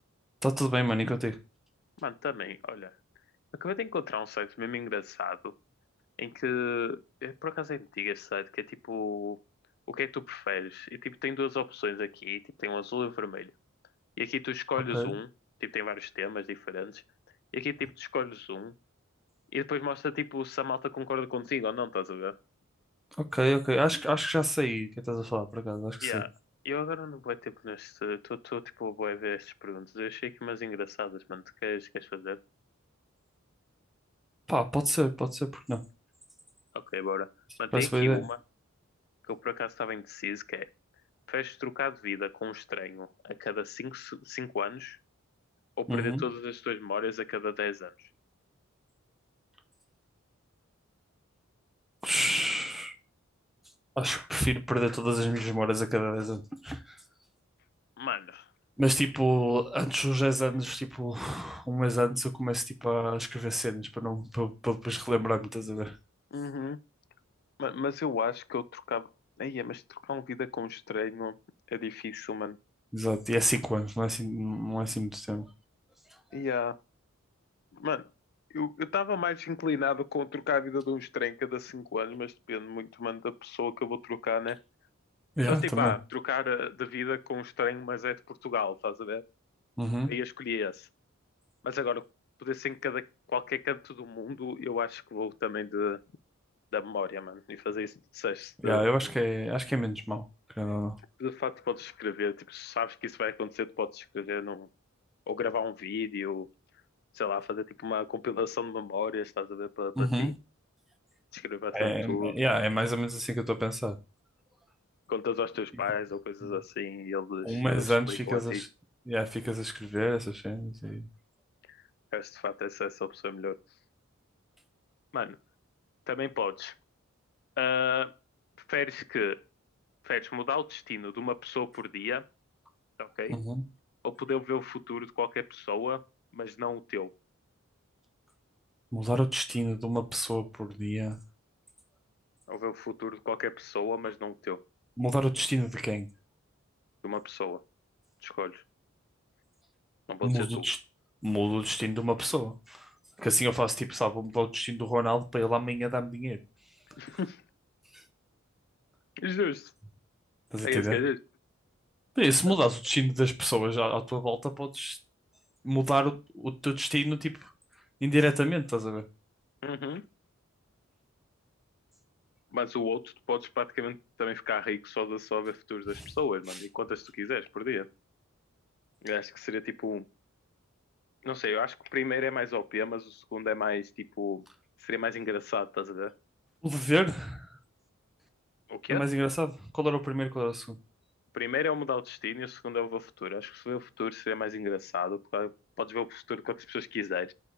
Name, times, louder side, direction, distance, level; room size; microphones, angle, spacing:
voice 1, 0.4-1.4 14.9-15.1 23.3-26.2 34.5-35.8 37.7-38.2 45.9-46.2 52.0-53.0 54.0-56.8 58.8-65.9 72.9-75.5 85.4-85.9 89.8-90.1 98.6-100.3 100.6-101.0 110.0-110.3 111.7-114.0 116.4-116.5 117.4-118.7 119.1-121.1 133.3-133.6 138.9-141.2 145.0-146.1 150.2-150.8 151.2-152.9 153.2-156.4 160.5-161.0 162.2-165.0 165.6-167.5 168.0-169.0 186.6-187.5 188.9-190.8, equal, ahead, 0.6 m, -29 dB
voice 2, 2.0-2.9 3.6-5.4 6.2-9.4 9.9-13.5 14.2-15.3 15.6-17.0 17.5-18.7 19.5-22.3 26.0-26.3 26.6-32.4 36.9-37.3 37.6-38.4 39.3-40.7 41.3-45.0 45.8-47.9 58.0-58.4 66.3-66.8 67.6-69.1 69.4-71.3 71.7-72.6 76.3-76.8 77.7-78.1 78.5-84.6 85.5-89.2 90.1-90.9 91.6-92.0 92.4-93.0 93.3-96.0 96.7-98.8 101.2-104.7 105.3-106.5 107.1-110.3 111.3-112.4 115.1-118.6 122.1-123.6 125.1-125.4 126.1-126.7 127.6-128.1 128.7-129.4 130.0-132.2 133.0-133.4 134.0-136.0 136.3-137.1 142.5-144.6 147.0-147.6 148.2-148.6 150.1-150.7 157.0-157.4 159.2-159.7 160.6-161.2 162.5-162.6 169.6-170.0 172.5-177.9 179.0-180.0 181.2-183.9 184.2-184.4 184.8-186.1 188.7-189.0 191.3-195.5 195.8-197.3, left 6 dB, 45° left, 0.3 m, -33 dB
4.7 x 4.6 x 5.2 m
head